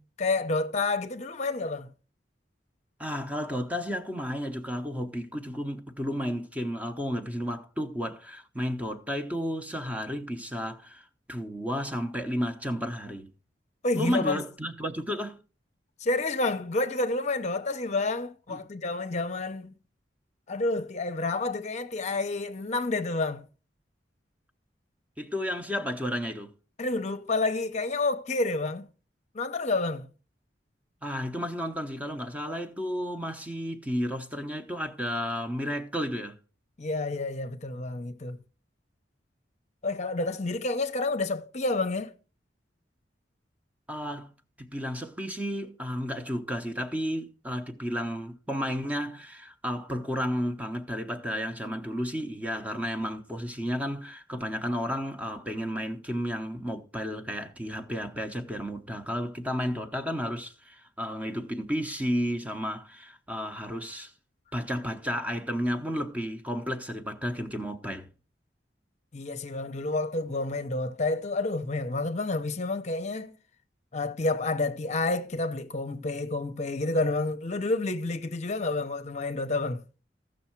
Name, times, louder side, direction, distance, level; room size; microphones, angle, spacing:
voice 1, 0.0-1.9 13.8-14.4 16.0-19.7 20.5-23.5 26.8-28.9 29.3-30.1 36.8-38.4 39.8-42.1 69.1-73.3 73.9-79.8, left 2 dB, 40° left, 0.7 m, -29 dB
voice 2, 3.0-13.3 13.9-15.4 18.5-18.6 25.2-26.5 31.0-36.4 43.9-64.1 64.5-68.1, equal, 10° right, 0.8 m, -32 dB
15.0 x 6.4 x 4.5 m
head